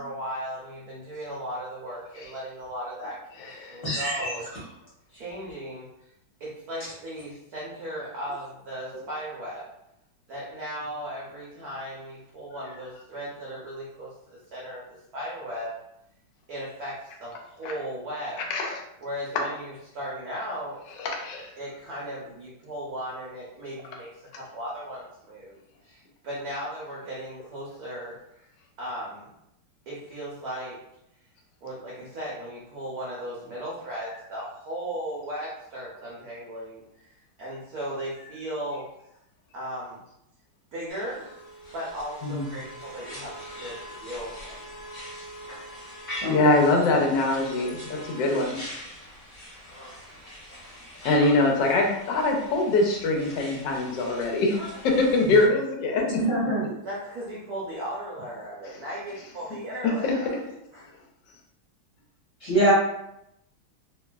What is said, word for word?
for a while, and we've been doing a lot of the work and letting a lot of that go, changing. It's like the center of the spider web, that now every time we pull one of those threads that are really close to the center of the spider web, it affects the whole web. Whereas when you're starting out, it kind of, you pull one and it maybe makes a couple other ones move. But now that we're getting closer, um, it feels like, or like I said, when you pull one of those middle threads, the whole web starts untangling. And so they feel um, bigger, but also grateful that you have to deal with it. Yeah, I love that analogy. That's a good one. And you know, it's like, I thought I pulled this string ten times already. Here it is again. That's because you pulled the outer layer of it. Now you get to pull the inner layer. Yeah.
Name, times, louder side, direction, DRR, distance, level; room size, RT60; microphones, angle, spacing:
voice 1, 0.0-4.5 5.1-5.9 6.4-9.7 10.3-14.8 15.1-15.7 16.5-18.5 19.0-20.8 21.6-28.5 28.8-29.3 29.9-30.8 31.6-36.8 37.4-38.8 39.5-40.0 40.7-41.4 41.7-44.6 56.8-60.3 60.7-60.9, equal, 70° right, -6 dB, 0.9 m, -36 dB
voice 2, 3.8-4.3 46.2-46.6 55.2-55.3 55.9-56.6 62.4-62.7, right 1 dB, 50° left, -7 dB, 1.0 m, -25 dB
voice 3, 21.0-21.5 42.2-42.4 46.3-48.6 51.0-54.6 54.8-56.2 60.0-60.1, left 2 dB, 75° left, 0 dB, 1.1 m, -23 dB
sound 1, 40.9-55.5, equal, 25° left, 0.9 m, -42 dB
3.1 x 2.6 x 2.2 m, 0.80 s
omnidirectional pair, 2.3 m